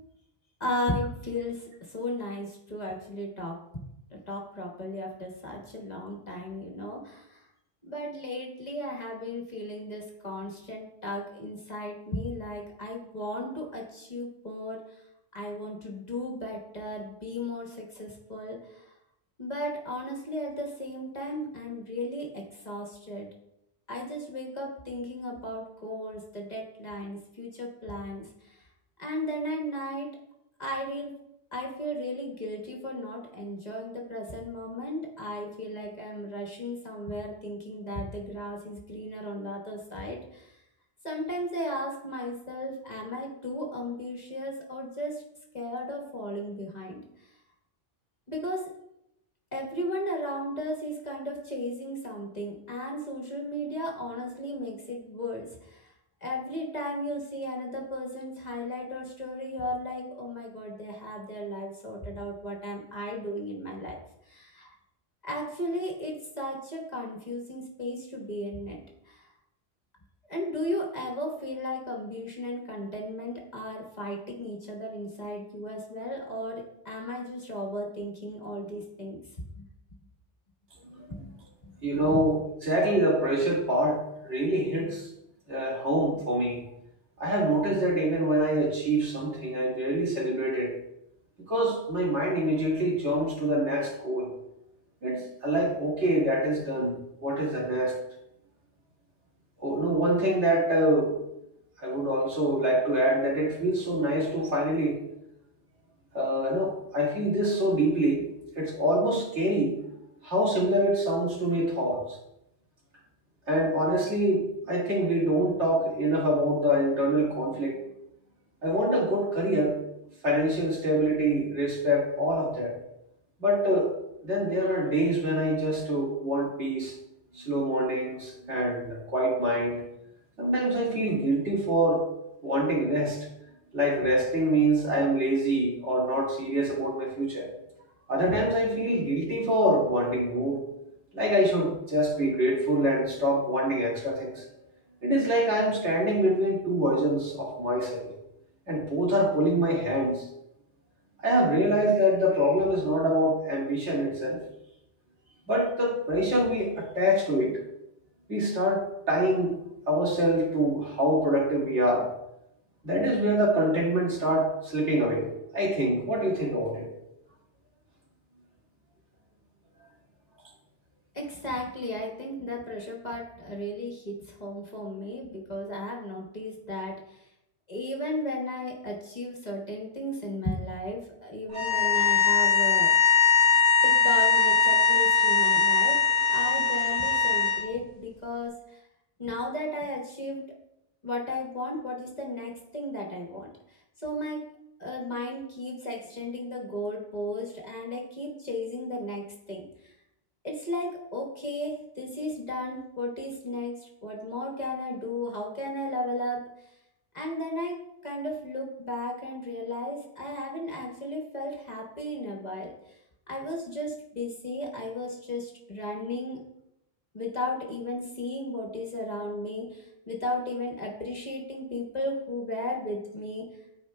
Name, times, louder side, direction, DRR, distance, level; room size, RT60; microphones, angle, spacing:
voice 1, 0.6-3.8 4.1-7.4 7.8-14.8 15.3-18.8 19.4-23.3 23.9-28.3 29.0-30.1 30.6-31.1 31.5-40.5 41.0-45.2 45.5-47.0 48.3-48.6 49.5-55.8 56.2-64.0 64.3-64.7 65.2-68.8 69.1-69.2 70.3-79.2 79.6-79.7 81.1-81.4 81.6-81.7 82.1-82.2 171.1-177.0 177.7-182.9 183.8-186.0 186.3-188.5 189.2-190.5 191.0-193.5 194.0-194.4 194.8-199.6 200.4-206.5 207.1-207.8 208.0-212.7 213.3-216.4 217.1-223.5, left 1 dB, 40° left, -1 dB, 1.4 m, -35 dB
voice 2, 81.8-85.1 85.5-86.6 87.2-90.7 91.5-94.3 95.0-96.9 97.2-97.9 99.6-101.1 101.8-105.0 106.1-108.3 108.6-109.7 110.2-112.0 113.5-117.8 118.6-119.8 120.2-122.8 123.4-123.9 124.2-127.0 127.4-129.8 130.4-132.1 132.4-133.3 133.7-137.5 138.1-140.6 141.1-144.4 145.0-148.1 148.7-150.3 151.2-154.4 155.5-157.6 158.3-159.5 159.9-162.1 162.8-165.3 165.5-166.9, right 1 dB, 85° right, -4 dB, 2.4 m, -25 dB
sound 1, 181.5-187.6, left 6 dB, 35° right, 1.5 m, -21 dB
12.5 x 4.6 x 2.2 m, 0.82 s
omnidirectional pair, 1.2 m